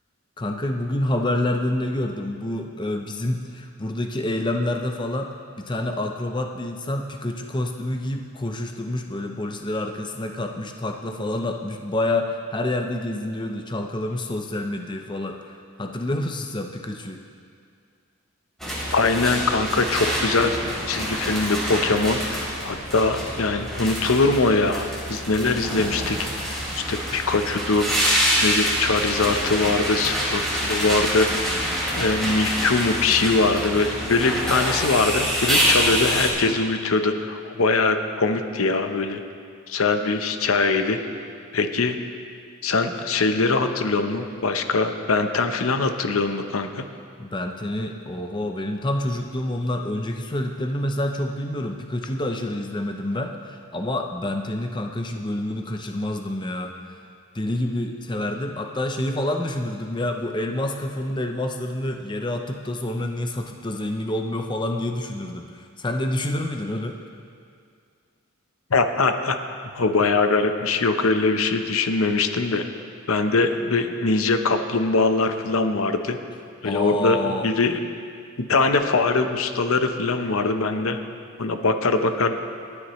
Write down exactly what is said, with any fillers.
Kanka bugün haberlerde ne gördüm? Bu e, bizim buradaki eylemlerde falan bir tane akrobat bir insan Pikachu kostümü giyip koşuşturmuş, böyle polisleri arkasına katmış, takla falan atmış. Baya her yerde geziniyordu, çalkalamış sosyal medyayı falan. Hatırlıyor musun sen Pikachu'yu? Aynen kanka, çok güzel çizgi filmdi Pokemon. Hatta yani unutulur mu o ya? Biz neler izlemiştik? İşte Pikachu'du, ne bileyim Charizard'ı vardı, Squirtle'ı vardı, e, Mewtwo mu bir şey vardı. Böyle, böyle bir tanesi vardı. Flüt çalıyordu, herkes uyutuyordu. Bayağı komikti ya, böyle güzel bir hikayeydi. Peki sen şeyleri hatırlıyor musun? Başka Ben on falan hatırlıyor musun kanka? Benten'i oho, benim tam çocukluğum onlar. Önceki söylediklerini mesela çok bilmiyorum. Pikachu'yu da aşırı izlemedim ben. Ama Benten'i kanka şu bölümünü kaçırmazdım ya. Deli gibi severdim. Hatta şeyi falan düşünürdüm ya, bu elmas kafanın elmaslarını yere atıp da sonra niye satıp da zengin olmuyor falan diye düşünürdüm. Sen de düşünür müydün öyle? O bayağı garipmiş. Yok, öyle bir şey düşünmemiştim de. Bende bir ninja kaplumbağalar falan vardı. Böyle orada Aa, biri, bir tane fare ustaları falan vardı bende. Ona bakar bakar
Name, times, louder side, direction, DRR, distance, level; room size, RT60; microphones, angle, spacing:
voice 1, 0.4-15.5 15.8-17.2 47.2-56.7 57.3-67.0 76.6-77.5, left 1 dB, 20° left, 4 dB, 0.6 m, -28 dB
sound 1, 18.6-36.3, equal, ahead, 3.8 m, -26 dB
voice 2, 18.9-20.6 20.9-27.9 28.4-31.3 31.9-39.2 39.7-41.0 41.5-42.0 42.6-46.8 68.7-69.4 69.7-72.6 73.1-76.2 76.6-77.8 78.4-81.0 81.4-82.4, left 3 dB, 80° left, 7 dB, 0.9 m, -22 dB
27.5 x 9.8 x 3.1 m, 2.3 s
head